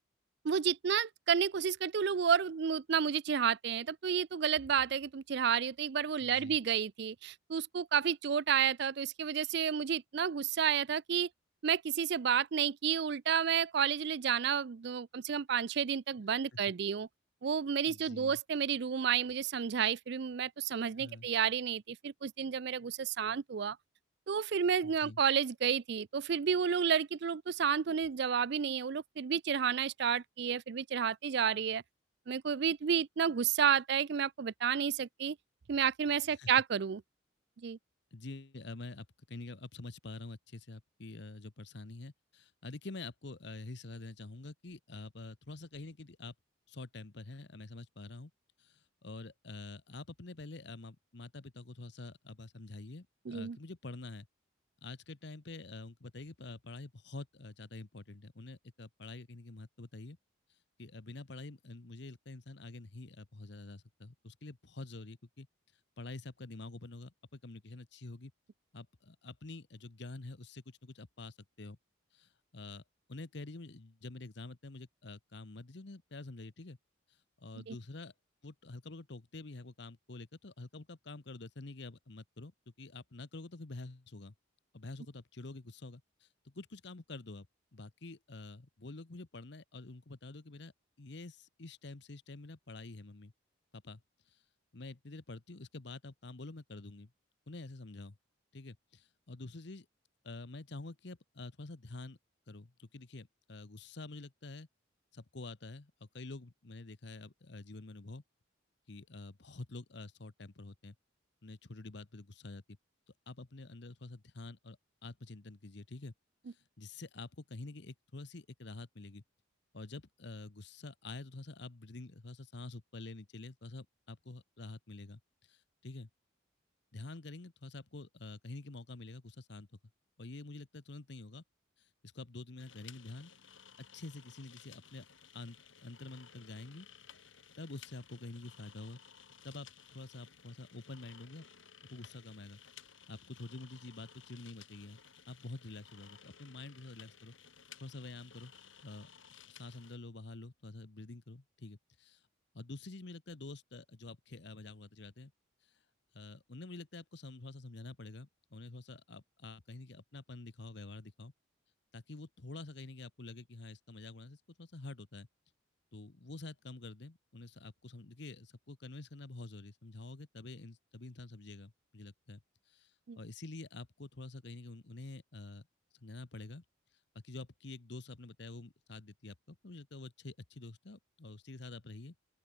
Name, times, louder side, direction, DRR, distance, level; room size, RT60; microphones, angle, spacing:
voice 1, 0.4-11.3 11.6-17.1 17.4-23.8 24.3-31.8 32.3-35.4 35.7-37.0 37.6-37.8 53.3-53.6 77.7-77.8 173.1-173.2, right 7 dB, 55° right, 0.4 m, -31 dB
voice 2, 6.2-6.6 16.5-16.7 17.8-18.4 21.0-21.3 24.8-25.2 36.3-36.5 38.1-46.3 46.7-48.3 48.6-54.3 54.8-60.2 60.8-65.5 66.0-68.3 68.7-71.8 72.1-72.8 73.1-76.8 77.4-78.1 78.4-82.5 82.8-84.3 84.7-87.5 87.7-90.7 91.0-93.3 93.7-94.0 94.3-94.4 94.7-97.1 97.5-98.2 98.5-99.9 100.2-102.2 102.5-104.7 105.1-108.2 108.9-110.9 111.4-112.8 113.3-116.1 116.5-119.2 119.7-126.1 126.9-129.7 130.2-131.4 131.8-133.3 133.9-135.0 135.3-136.9 137.6-139.0 139.4-141.5 141.8-145.0 145.3-147.3 147.7-148.5 148.8-149.1 149.5-152.2 152.5-155.3 156.1-161.3 161.9-165.3 165.9-172.4 172.7-175.7 176.0-176.6 177.2-182.1, left 2 dB, 55° left, 1.0 m, -47 dB
sound 1, 132.6-150.0, left 8 dB, 75° left, 4.4 m, -58 dB
open air
head